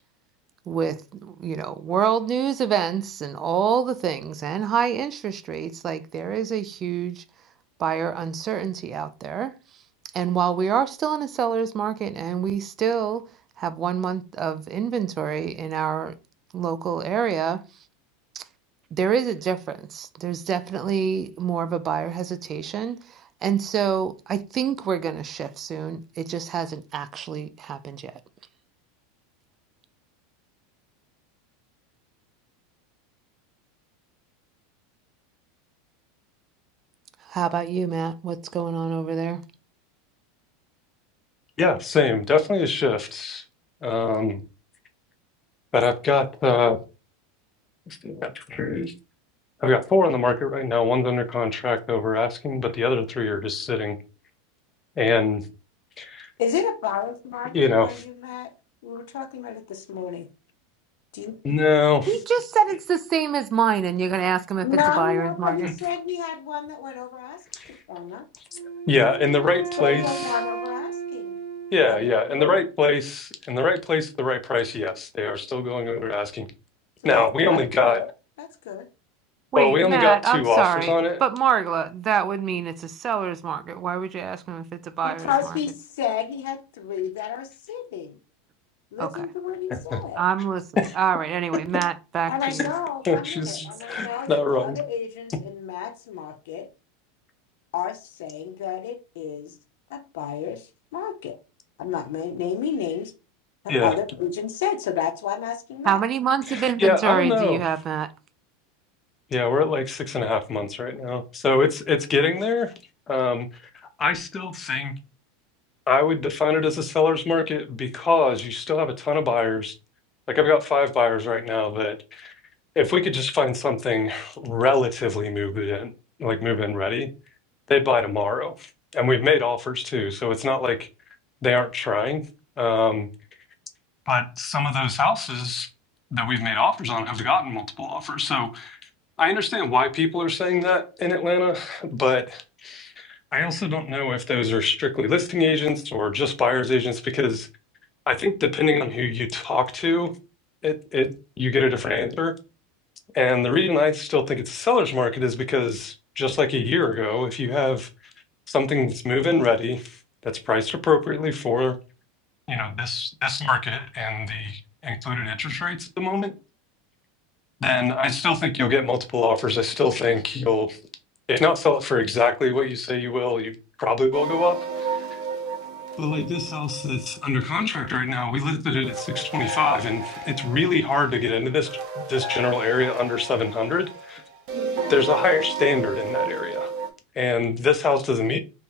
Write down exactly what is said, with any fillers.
with, you know, world news events and all the things and high interest rates, like there is a huge buyer uncertainty out there. And while we are still in a seller's market and we still have one month of inventory in our local area, there is a difference. There's definitely more of a buyer hesitation. And so I think we're going to shift soon. It just hasn't actually happened yet. How about you, Matt? What's going on over there? Yeah, same. Definitely a shift. Um, but I've got uh, I've got four on the market right now. One's under contract over asking, but the other three are just sitting. And is it a buyer's market? You know, you, Matt? We were talking about it this morning. Do you? No. He just said it's the same as mine, and you're going to ask him if no, it's a buyer's no, market. You said we had one that went over asking. Yeah, in the right place. Yeah, yeah, in the right place, in the right place at the right price. Yes, they are still going over asking. Now we only got. That's good. Well, Wait, we only Matt, got two I'm offers sorry, on it. But Margla, that would mean it's a seller's market. Why would you ask him if it's a buyer's because market? Because he said he had three that are sitting. Listen okay. to what he said. I'm listening. All right. Anyway, Matt, back and to I you. Know, She's not wrong. Other agents in Matt's market are saying that it is a buyer's market. I'm not naming names. But yeah. Other agents said, so that's why I'm asking Matt. How many months of inventory yeah, do you have, Matt? Yeah, we're at like six and a half months right now. So it's it's getting there. Um, I still think I would define it as a seller's market because you still have a ton of buyers. Like I've got five buyers right now that if we could just find something relatively move in, like move in ready, they'd buy tomorrow. And we've made offers too. So it's not like they aren't trying. Um, but some of those houses that we've made offers on have gotten multiple offers. So I understand why people are saying that in Atlanta, but I also don't know if those are strictly listing agents or just buyer's agents, because I think depending on who you talk to, it, it you get a different answer. And the reason I still think it's a seller's market is because just like a year ago, if you have something that's move-in ready, that's priced appropriately for, you know, this this market and the included interest rates at the moment, then I still think you'll get multiple offers. I still think you'll, if not sell it for exactly what you say you will, you probably will go up. But like this house that's under contract right now, we listed it at six twenty-five, and it's really hard to get into this this general area under seven hundred. There's a higher standard in that area, and this house doesn't meet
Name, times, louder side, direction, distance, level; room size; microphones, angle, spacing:
voice 1, 0.7-7.2 7.8-9.5 10.1-13.2 13.6-16.1 16.5-17.6 18.4-18.5 18.9-23.0 23.4-28.1 37.3-39.4 62.1-64.7 65.0-65.7 79.5-80.9 81.2-85.6 89.0-89.1 90.2-90.7 90.9-92.7 93.6-93.7 105.8-108.1, right 8 dB, 30° right, 0.4 m, -26 dB
voice 2, 41.6-43.4 43.8-44.4 45.7-46.8 47.9-48.9 49.6-54.0 55.0-55.4 56.0-56.3 57.5-58.0 61.4-62.1 67.5-67.7 68.9-70.3 71.7-76.5 77.0-78.0 79.6-81.2 89.7-90.0 90.8-90.9 92.5-92.7 93.0-94.8 103.7-103.9 106.5-107.6 109.3-112.7 113.1-113.5 114.0-114.9 115.9-119.7 120.3-122.3 122.8-125.9 126.2-127.1 127.7-130.8 131.4-132.2 132.6-133.1 134.1-135.7 136.1-138.8 139.2-147.5 148.1-150.1 150.6-152.3 153.1-157.9 158.5-160.0 160.2-161.7 162.5-166.3 167.6-170.8 171.3-175.0 176.0-181.7 182.1-184.2 184.9-186.7 187.2-188.4, left 4 dB, 25° left, 0.6 m, -23 dB
voice 3, 56.4-58.5 58.8-60.3 61.1-61.6 64.6-67.4 67.7-68.3 69.8-71.3 71.9-72.1 72.4-72.6 77.0-78.1 78.4-78.9 85.0-88.2 88.9-90.2 92.3-96.7 97.7-99.5 99.9-100.6 100.9-101.4 101.8-103.1 103.6-106.0, left 9 dB, 75° left, 0.6 m, -29 dB
Wind instrument woodwind instrument, 68.5-72.5, right 6 dB, 75° right, 1.6 m, -34 dB
sound 1, 174.1-177.6 178.8-186.9, right 4 dB, 55° right, 1.1 m, -31 dB
3.4 x 2.2 x 4.3 m
supercardioid pair, 130°, 0 cm